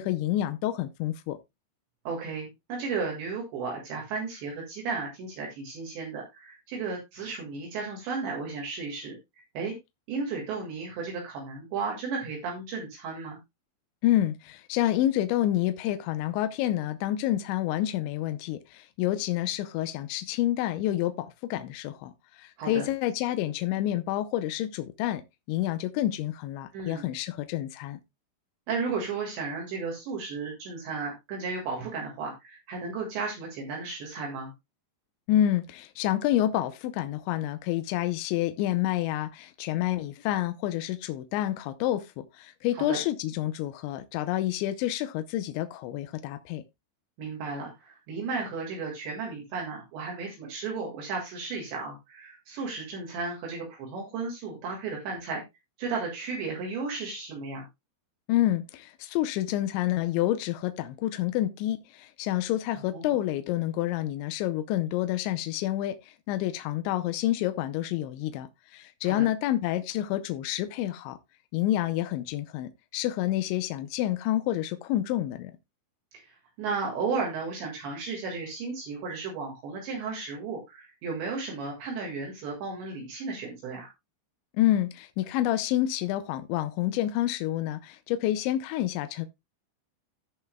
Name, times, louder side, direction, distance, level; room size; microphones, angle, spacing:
voice 1, 0.0-1.4 14.0-25.2 25.5-28.0 35.3-46.6 58.3-71.2 71.5-75.5 84.5-89.3, left 13 dB, 85° left, 2.7 m, -28 dB
voice 2, 2.1-9.2 9.6-9.8 10.1-13.4 22.6-22.9 26.7-27.1 28.7-34.5 42.7-43.0 47.2-55.4 55.8-57.7 62.9-63.0 69.0-69.3 76.1-83.9, right 4 dB, 65° right, 3.8 m, -34 dB
16.5 x 5.7 x 2.2 m
omnidirectional pair, 5.8 m